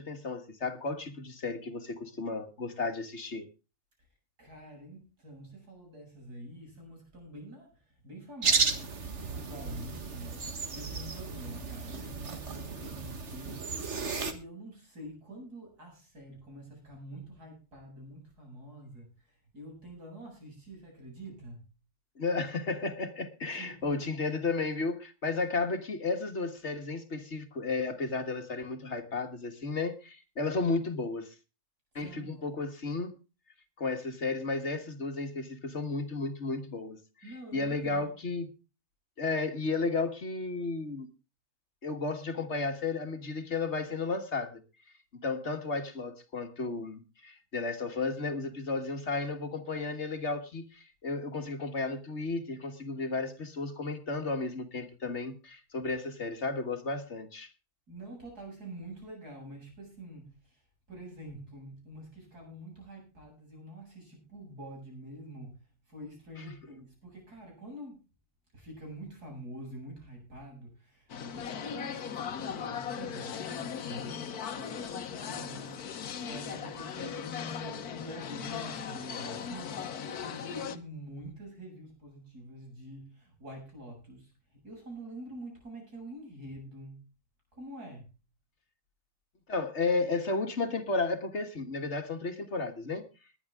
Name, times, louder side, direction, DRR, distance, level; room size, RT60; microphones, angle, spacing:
voice 1, 0.0-3.5 22.2-31.3 32.0-33.1 33.8-37.0 37.5-38.5 39.2-41.1 41.8-44.6 45.2-57.5 66.4-66.5 89.5-93.0, left 3 dB, 45° left, 6 dB, 1.8 m, -33 dB
voice 2, 4.4-8.8 9.3-13.7 14.2-19.1 19.5-21.7 23.5-24.1 31.9-32.5 37.2-38.1 57.9-60.6 60.9-65.6 65.9-68.0 68.5-75.8 76.2-87.0 87.6-88.1, right 1 dB, 80° right, 0 dB, 8.3 m, -46 dB
sound 1, 8.4-14.3, right 4 dB, 50° right, 1.7 m, -33 dB
sound 2, 71.1-80.8, left 7 dB, 75° left, 1.5 m, -38 dB
20.0 x 10.0 x 3.6 m, 0.31 s
omnidirectional pair, 1.6 m